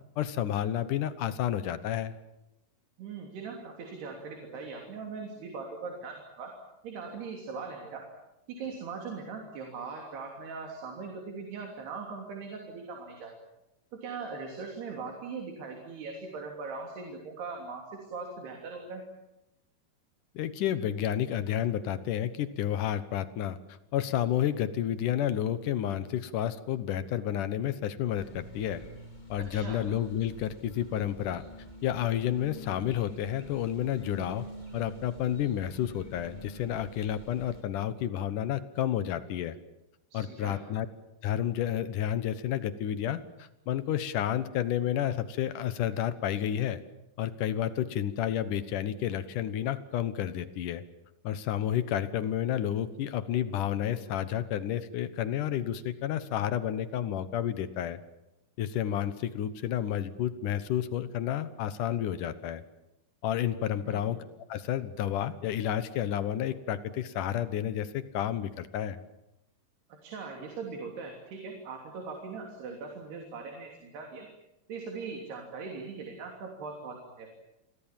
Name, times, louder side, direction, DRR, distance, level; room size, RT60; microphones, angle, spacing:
voice 1, 0.2-2.1 20.3-23.6 23.9-28.8 29.3-31.4 31.8-34.5 34.7-39.6 40.1-40.9 41.2-46.8 47.2-50.8 51.2-58.0 58.6-62.6 63.2-64.2 64.5-69.0, left 10 dB, 65° left, 13 dB, 2.4 m, -30 dB
voice 2, 3.0-6.5 6.8-8.0 8.5-13.3 13.9-19.0 29.5-29.9 40.1-40.6 63.8-64.1 69.9-74.3 74.7-77.3, right 4 dB, 85° right, 2 dB, 5.2 m, -40 dB
sound 1, 28.2-37.6, equal, 10° left, 3.7 m, -47 dB
29.5 x 24.0 x 7.4 m, 0.93 s
omnidirectional pair, 4.5 m